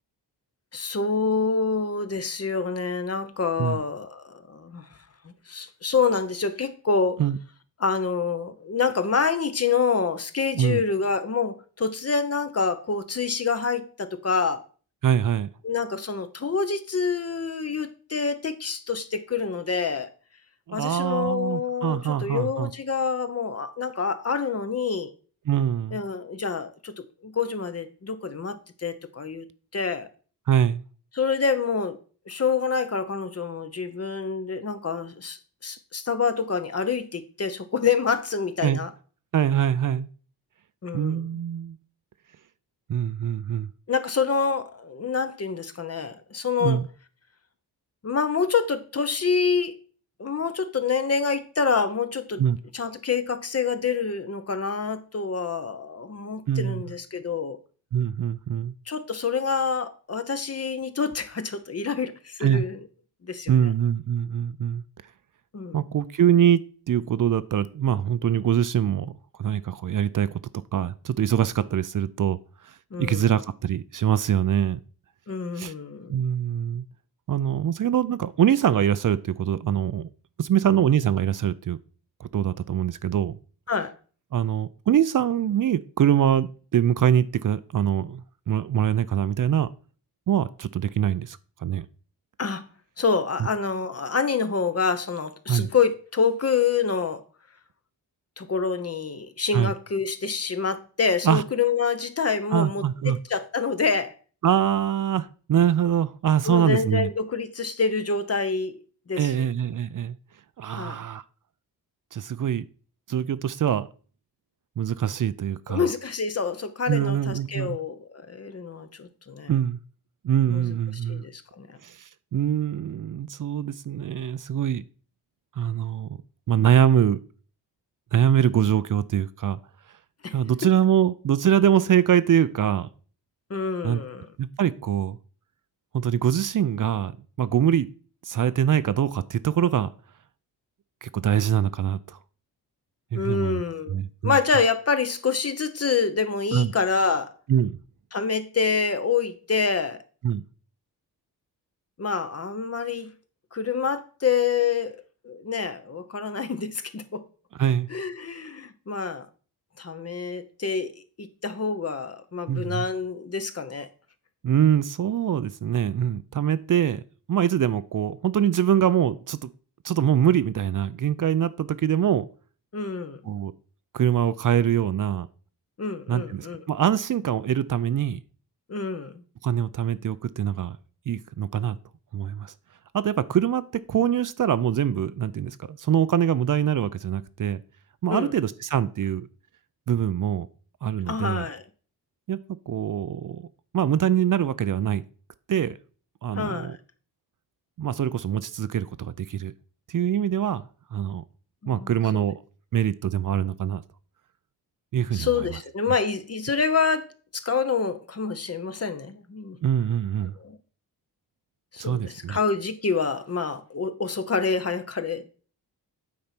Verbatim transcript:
そうですよね、なんうん。か、そそうなんですよ。結構、うん。あの、なんか毎日のスケジューうん。ルが、もう突然なんかこう追試が入ったとか、はいはい。なんかその当日言ってテキストしてくるので、私ああ、はあはあのちょっとはあはあ。用事がもう、あ、なんかあるのに、うん。うん、じゃあちょっとごじまでどっかで待っててとか言って、はい。それでもうしょうがないから彼女も自分でなんかスススタバとかに歩いて行って、そこで待つみたはい。いな。はいはいはい。うーうん。ん。うん、ふんふん。なんかその、何て言うんですかね、その、うん。ま、もうちょっと年もうちょっと年齢がいったら、もうちょっとうん。ちゃんと計画性が出るのかなとは思ってるんうん。ですけど、ふんふんふん。ちょっとそれが私にとってはちょっとイライラすええ。るんですうんうんうよね。んうんうん。ま、うん。こう急にっていうことだったら、ま、ほんとにご自身もこう何かこうやりたいこととか、ちょっと忙しかったりすると、う行きづらかん。ったりしますよね。うーうーん。ん。あの、先ほどなんかお兄さんがいらっしゃるっていうこと、あの、娘さんのお兄さんがいらっしゃるっていうことだったと思うんですけど、はい。あの、お兄さんに車で迎えに行ってくだあの、もらもらえないかなみたいなのは、ちょっとできないんですかね？あ、そう、ああうん。の、兄の方がそのはい。すっごい遠くのところに進はい。学してしまって、そのあ。車自体も持っはあはあ、てっうん。ちゃったのでああ、なるほど。あ、そうなんですもう全然ね。独立してる状態でええええす。ええええええ。はい。ああ。じゃ、すごい状況としては難しいという難か。しい、そうそう、彼のうんうんうん助けうん。を得るのはちょっとね、うん。うんうんうん難しいですかね。うん。うーん、そうですね。すごい、あの、ま、悩む悩めるご状況というか、あ、どちらもどちらでも正解というか、うなんん。やっぱりこう、ほんとにご自身が、ま、ご無理されてないかどうかっていうところが、結構大事なのかなというう風に思いますーん。ね。うんま、じゃあうん。やっぱり少しずつでもいいかうん。ら、うん。貯めておいてうん。まあ、あんまり車って、ね、わからないんですけど、はい。まあ、貯めていった方が、ま、無うんうん。難ですかね。うーん、そうですね。うん、貯めて、ま、いつでもこう、ほんとに自分がもうちょっとちょっともう無理みたいな限界になった時でも、うん。こう、車を買えるような、うんうん何て言うんですか、うん。ま、安心感を得るためにうん。お金を貯めておくっていうのがいいのかなと思います。あとやっぱ車って購入したらもう全部、何て言うんですか、そのお金が無駄になるわけじゃなくて、ま、ある程度うん。資産っていう部分もあるあ、ので、はい。やっぱこう、ま、無駄になるわけではないくて、あの、はい。ま、それこそ持ち続けることができるっていう意味では、あの、ま、うん、そうで車のメリットでもあるのかなという風に思いそうですよね。ま、ますね。いいずれは使うのかもしれませんね。うん。うんうんうん。あのそうです。そうですね。買う時期は、まあ、お遅かれ早かれ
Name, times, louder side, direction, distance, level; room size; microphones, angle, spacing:
voice 1, 0.7-4.9 5.5-7.2 7.8-14.6 15.6-20.1 20.7-25.1 25.9-29.5 29.7-30.1 31.1-32.0 32.3-38.9 40.8-41.3 43.9-46.8 48.0-49.8 50.2-52.4 52.7-57.6 58.9-62.8 63.2-63.7 65.5-65.9 72.9-73.3 75.3-76.2 83.7-83.9 92.4-92.7 93.0-97.2 98.4-104.1 106.4-108.8 109.1-109.5 110.7-111.0 115.7-119.5 120.5-120.7 121.1-121.8 130.2-130.3 133.5-134.3 143.1-147.3 148.1-150.0 152.0-153.1 153.5-157.2 157.9-159.3 159.8-160.9 161.2-163.9 172.7-173.2 175.8-176.6 178.7-179.2 188.1-188.3 191.1-191.6 196.3-196.8 201.6-202.2 205.1-207.1 207.3-209.6 210.4-210.6 211.7-215.2, left 5 dB, 35° left, 1.0 m, -27 dB
voice 2, 15.0-15.5 20.7-22.7 25.5-26.0 30.5-30.8 38.6-38.8 39.3-40.1 40.9-41.8 42.9-43.7 46.6-46.9 52.4-52.6 56.5-56.8 57.9-58.7 62.4-62.7 63.5-64.8 65.7-70.3 70.7-72.4 72.6-74.8 75.6-75.7 76.1-76.8 77.3-80.1 80.4-81.8 82.2-83.4 84.3-89.7 90.3-91.9 95.5-95.7 99.5-99.7 101.2-101.4 102.5-103.2 104.4-107.1 109.2-110.2 110.6-111.2 112.1-112.6 113.1-113.9 114.8-115.8 116.9-117.8 119.5-119.8 120.2-121.2 121.8-124.8 125.6-126.2 126.5-127.2 128.1-129.6 130.3-132.9 133.8-134.0 134.4-135.2 135.9-137.1 137.4-137.9 138.2-139.9 141.0-142.2 143.1-144.3 146.5-146.7 147.5-147.8 150.2-150.4 157.6-157.9 162.5-162.8 164.4-167.0 167.3-169.5 169.8-172.3 173.3-173.5 173.9-175.3 176.1-178.2 179.4-180.8 181.1-181.8 182.1-182.5 182.9-187.6 188.0-189.3 189.9-190.5 190.8-191.5 192.3-192.4 192.7-193.5 193.7-195.0 195.5-195.8 196.2-196.8 197.8-199.5 199.9-200.6 200.9-201.2 201.7-202.3 202.7-203.8 204.9-205.3 209.6-210.3 211.8-212.4, right 10 dB, 50° right, 0.5 m, -23 dB
8.6 x 4.2 x 5.9 m
cardioid pair, 85°, 41 cm